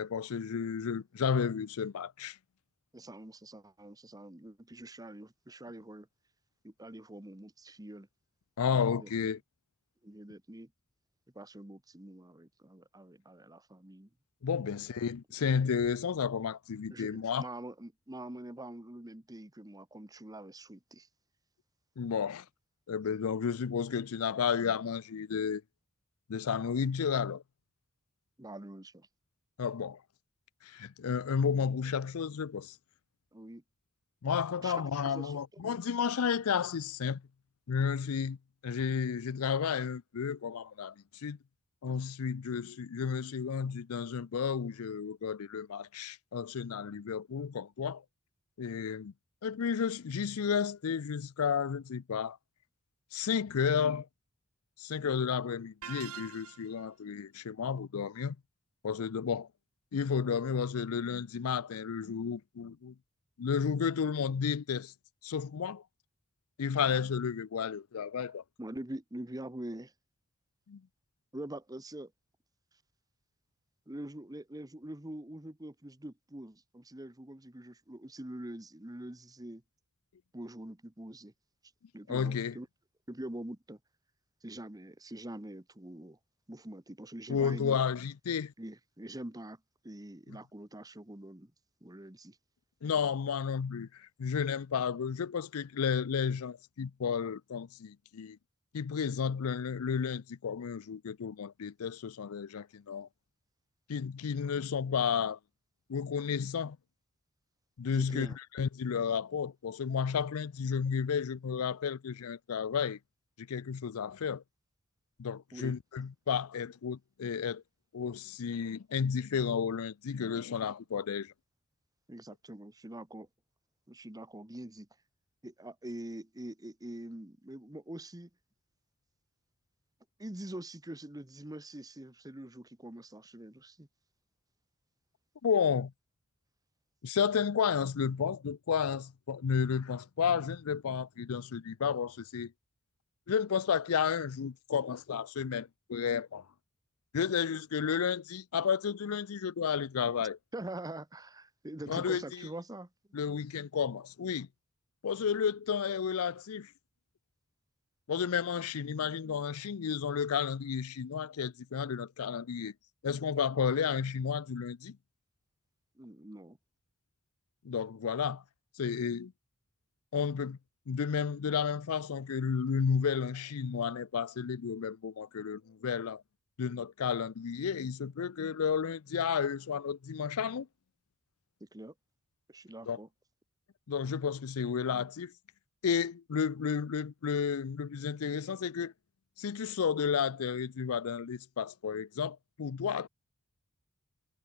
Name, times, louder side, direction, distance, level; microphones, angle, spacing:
voice 1, 0.0-2.4 8.6-9.4 14.4-17.4 22.0-22.5 22.9-25.6 26.3-27.4 29.6-30.0 30.6-32.8 34.2-37.2 37.7-38.4 38.6-41.4 41.8-48.0 48.6-49.1 49.4-52.4 53.1-54.1 54.8-58.4 58.8-59.5 59.9-62.9 63.4-64.9 65.2-65.8 66.6-68.4 70.7-70.8 82.1-82.5 87.3-88.5 90.3-90.4 92.8-98.4 98.7-103.1 103.9-105.4 105.9-106.8 107.8-113.0 113.4-114.4 115.2-117.6 117.9-121.3 135.4-135.9 137.0-142.5 143.3-146.4 147.1-150.4 151.9-152.5 153.1-154.5 155.0-156.7 158.1-162.7 163.0-165.0 167.6-168.4 168.8-169.3 170.1-170.6 170.9-176.2 176.6-180.7 182.9-183.0 183.9-185.3 185.8-188.9 189.4-193.1, left 7 dB, 80° left, 0.5 m, -32 dB
voice 2, 2.9-6.1 6.6-8.1 8.8-9.4 10.0-10.7 11.3-14.1 14.6-14.7 16.9-21.1 28.4-29.1 33.3-33.6 34.6-34.7 35.0-35.6 68.6-69.9 71.3-72.1 73.9-79.6 80.3-81.3 81.9-82.7 83.1-83.8 84.4-86.2 86.5-87.8 88.6-91.5 91.8-92.4 107.9-108.4 115.5-115.7 122.1-123.3 123.9-124.9 125.4-128.3 130.2-133.9 150.5-152.9 163.6-163.7 166.0-166.6 181.6-181.9 182.5-183.1, right 1 dB, 15° right, 1.3 m, -45 dB
sound 1, 55.8-56.9, right 7 dB, 85° right, 2.4 m, -44 dB
head